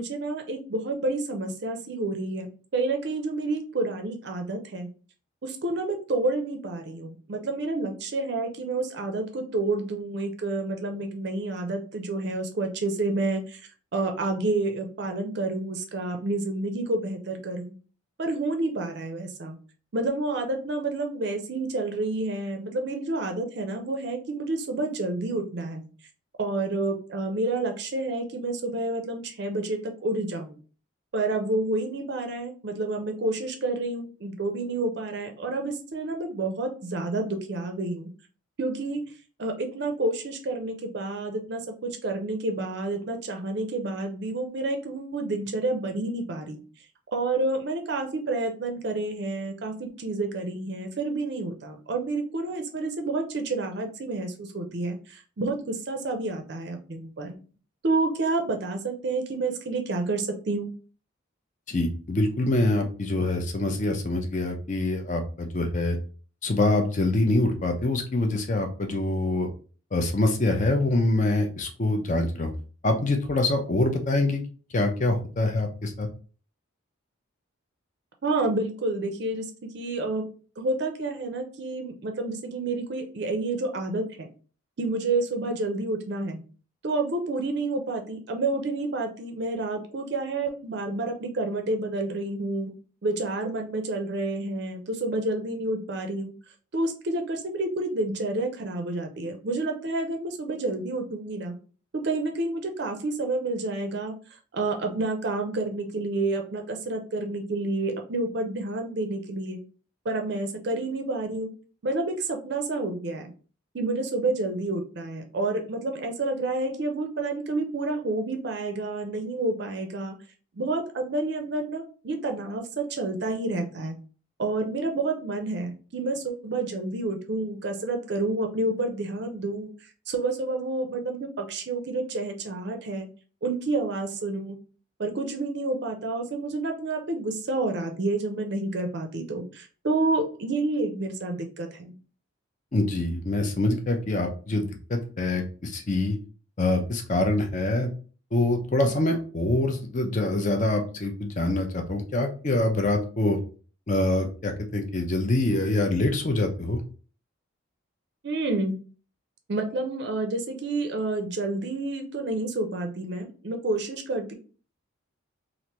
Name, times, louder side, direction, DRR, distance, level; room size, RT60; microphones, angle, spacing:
voice 1, 0.0-4.9 5.4-13.6 13.9-17.8 18.2-19.6 19.9-25.9 26.4-30.6 31.1-38.1 38.6-39.0 39.4-46.6 47.1-57.4 57.8-60.7 78.2-80.3 80.6-84.3 84.8-86.4 86.8-92.7 93.0-96.3 96.7-101.5 101.9-104.1 104.5-109.6 110.0-111.5 111.8-113.3 113.7-120.2 120.5-123.9 124.4-129.7 130.1-133.1 133.4-134.6 135.0-142.0 158.2-158.7 159.5-164.3, right 2 dB, 55° right, 5 dB, 0.5 m, -29 dB
voice 2, 61.7-66.0 66.4-69.5 69.9-72.5 72.8-74.4 74.7-76.1 142.7-146.2 146.6-147.9 148.3-153.4 153.9-156.8, left 2 dB, 35° left, 4 dB, 0.5 m, -25 dB
3.3 x 2.5 x 2.9 m, 0.38 s
head